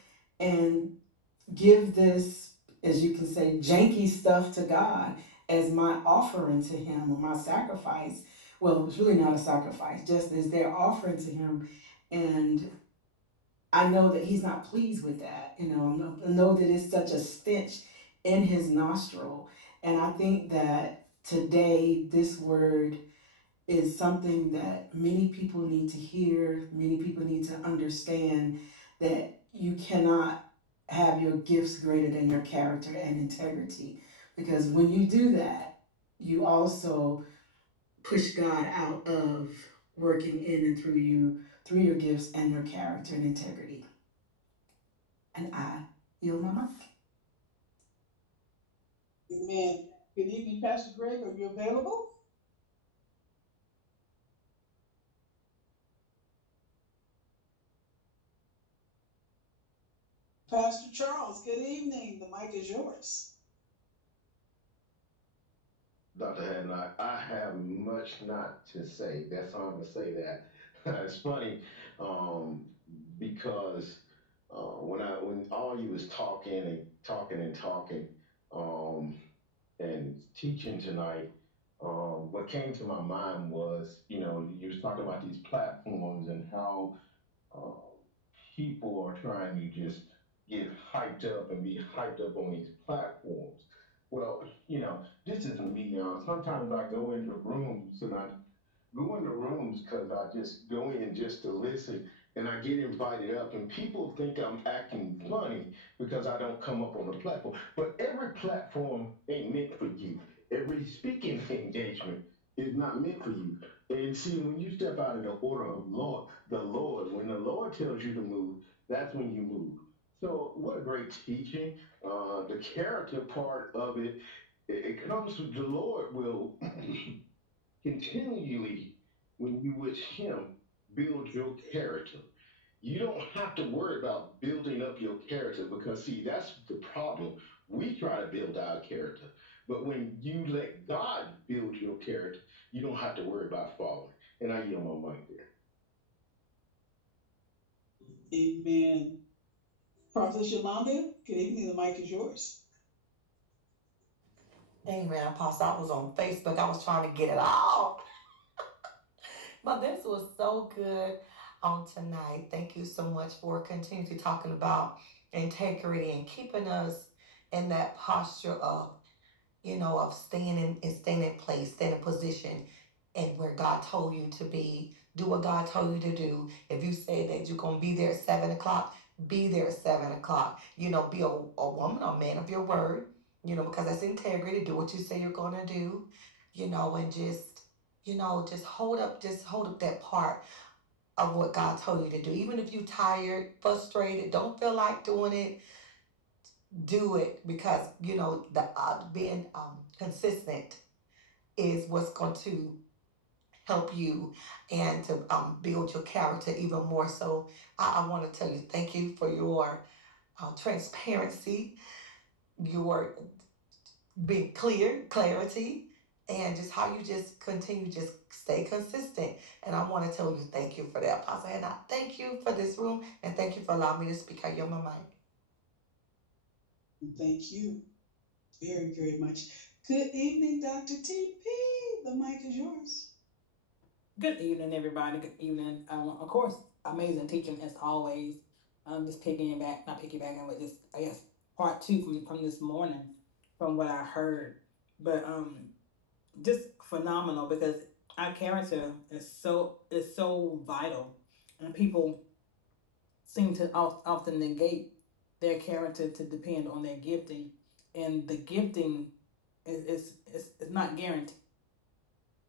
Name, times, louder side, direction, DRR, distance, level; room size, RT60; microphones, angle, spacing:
voice 1, 0.4-0.9 1.5-2.5 2.8-5.1 5.5-12.7 13.7-20.9 21.2-22.9 23.7-29.2 29.5-30.3 30.9-35.7 36.2-37.2 38.0-39.6 40.0-41.3 41.7-43.8 45.3-45.8 46.2-46.6, equal, 50° right, -5 dB, 0.4 m, -28 dB
voice 2, 49.3-52.0 60.5-63.2 148.0-149.1 150.1-152.5 227.0-227.8 228.6-233.0, left 1 dB, 55° left, -3 dB, 0.7 m, -33 dB
voice 3, 66.1-74.0 74.5-78.1 78.5-79.2 79.8-81.3 81.8-87.0 87.5-88.0 88.3-90.0 90.5-93.8 94.1-98.4 98.9-112.2 112.6-119.7 120.2-124.4 124.7-127.2 127.8-128.9 129.4-130.5 130.9-132.5 132.8-145.4, equal, 10° left, -5 dB, 0.4 m, -36 dB
voice 4, 154.5-158.2 159.2-167.0 167.3-168.9 169.6-172.8 173.1-174.8 175.1-183.0 183.4-186.3 186.5-187.4 188.0-190.7 191.2-195.9 196.7-200.6 201.6-202.7 203.7-210.0 210.4-212.2 212.6-213.3 214.2-215.8 216.3-225.0, right 4 dB, 75° right, 2 dB, 1.2 m, -32 dB
voice 5, 234.2-236.6 236.8-238.4 238.9-241.2 241.6-243.1 243.6-244.5 245.0-245.7 246.3-247.8 248.2-251.1 251.6-252.2 253.3-254.8 255.4-257.5 257.9-259.1 259.7-261.3, left 8 dB, 85° left, 3 dB, 1.1 m, -33 dB
2.8 x 2.3 x 2.6 m, 0.38 s
omnidirectional pair, 1.7 m